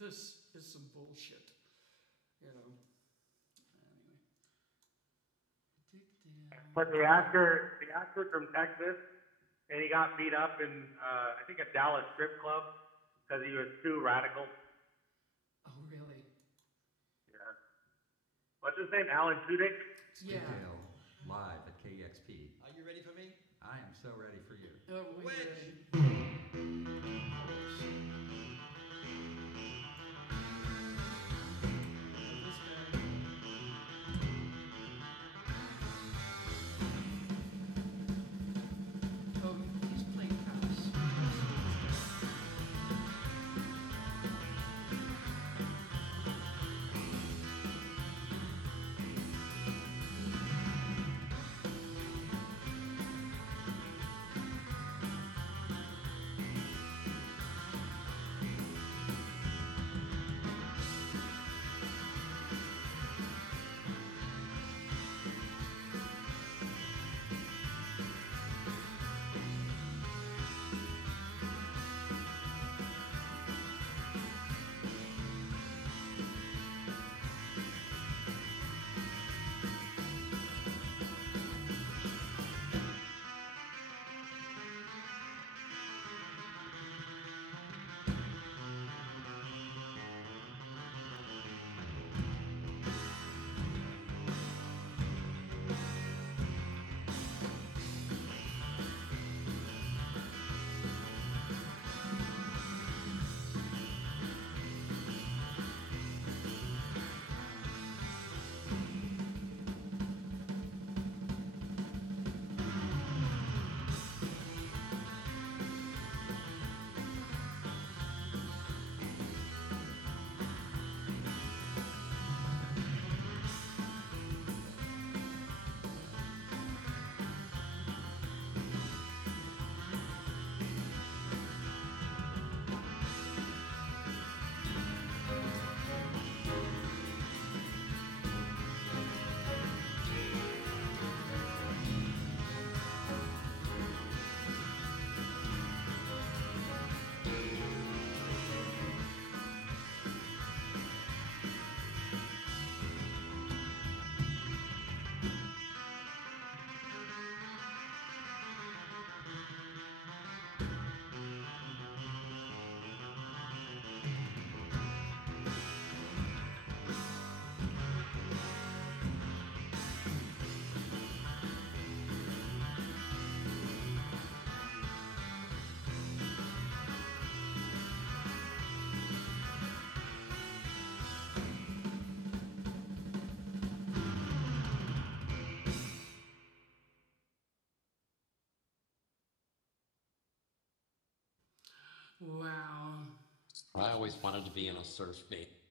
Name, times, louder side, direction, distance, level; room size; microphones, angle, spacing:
voice 1, 0.0-0.3 1.0-1.3 15.9-16.2 20.2-20.8 21.2-21.6 21.8-22.4 22.8-23.3 23.6-186.2 192.2-193.0 193.7-194.1 194.6-194.8, right 2 dB, 85° right, 1.1 m, -40 dB
voice 2, 6.8-8.9 9.7-12.6 13.3-14.5 17.4-17.5 18.6-19.7, right 2 dB, 10° right, 0.6 m, -33 dB
sound 1, 134.6-149.0, equal, 20° left, 1.0 m, -42 dB
voice 3, 193.5-195.5, left 5 dB, 60° left, 0.6 m, -39 dB
15.5 x 6.2 x 4.2 m
head